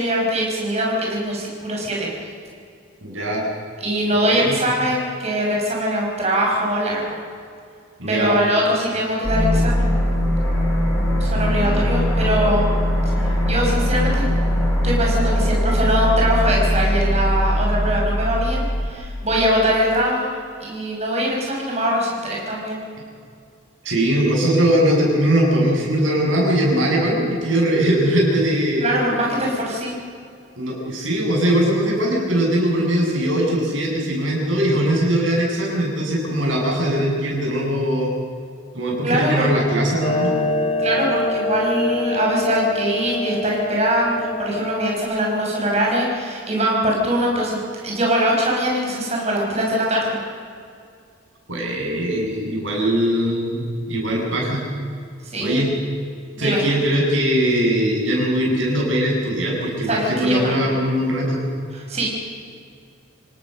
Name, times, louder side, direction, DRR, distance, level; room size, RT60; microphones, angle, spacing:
voice 1, 0.0-2.1 3.8-7.0 8.1-9.9 11.2-12.7 13.2-14.2 14.8-22.8 28.8-29.9 39.0-39.5 40.8-50.0 55.3-55.6 56.4-56.6 59.9-60.5 61.9-62.1, equal, 30° right, -2 dB, 6.4 m, -22 dB
voice 2, 3.0-3.5 4.2-4.6 8.0-8.3 11.3-11.9 23.8-28.9 30.6-38.1 38.7-40.3 51.5-54.6 55.4-55.7 56.4-61.4, right 1 dB, 75° right, -2 dB, 7.8 m, -20 dB
sound 1, 9.2-18.9, equal, 10° left, 4.9 m, -20 dB
Clock, 40.0-45.0, left 2 dB, 30° left, 3.8 m, -25 dB
27.0 x 18.0 x 6.7 m, 2.3 s
head